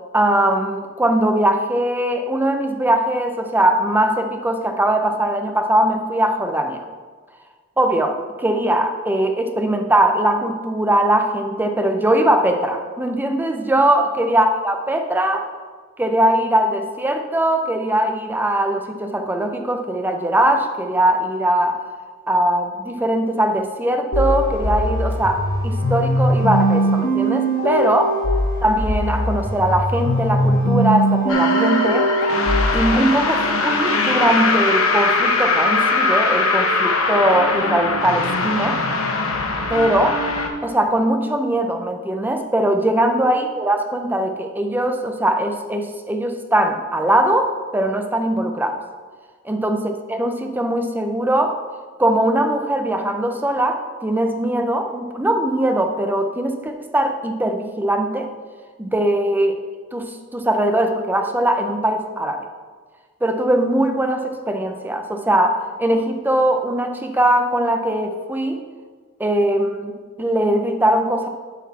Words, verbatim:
Um, cuando viajé, uno de mis viajes, o sea, más épicos que acaba de pasar el año pasado, me fui a Jordania. Obvio, quería eh, experimentar la cultura, la gente, pero yo iba a Petra, ¿me entiendes? Yo quería ir a Petra, quería ir al desierto, quería ir a los sitios arqueológicos, quería ir a Jerash, quería ir a, a diferentes al desierto, quería ir, o sea, histórico, iba a eso, ¿me entiendes? Pero también a conocer a la gente, la cultura, estar en el ambiente. Y un poco durante el conflicto que aún sigue, el conflicto israelí-palestino, pero, o sea, con mucho miedo, ¿me entiendes? Pero llegando ahí te das cuenta de que ellos, o sea, es, es, ellos están al lado, pero no están involucrados. Entonces, en un sitio muy seguro, como una mujer viajando sola, tienes miedo, no miedo, pero tienes que estar hipervigilante de tus, tus alrededores, porque vas sola en un país árabe. Pero tuve muy buenas experiencias. O sea, en Egipto, una chica con la que fui, eh, le gritaron cosas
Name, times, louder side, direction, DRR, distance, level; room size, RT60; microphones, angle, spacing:
voice 1, 0.1-6.8 7.8-15.5 16.0-21.8 22.3-28.1 28.6-32.1 32.7-38.8 39.7-40.2 40.6-48.8 49.4-51.6 52.0-58.3 58.8-59.5 59.9-62.4 63.2-68.6 69.2-71.3, right 1 dB, 10° right, 5 dB, 0.5 m, -20 dB
sound 1, 24.1-32.7, right 1 dB, 55° left, 1.4 m, -20 dB
sound 2, 31.3-40.5, left 3 dB, 85° left, 0.9 m, -20 dB
11.5 x 4.1 x 4.1 m, 1.5 s
head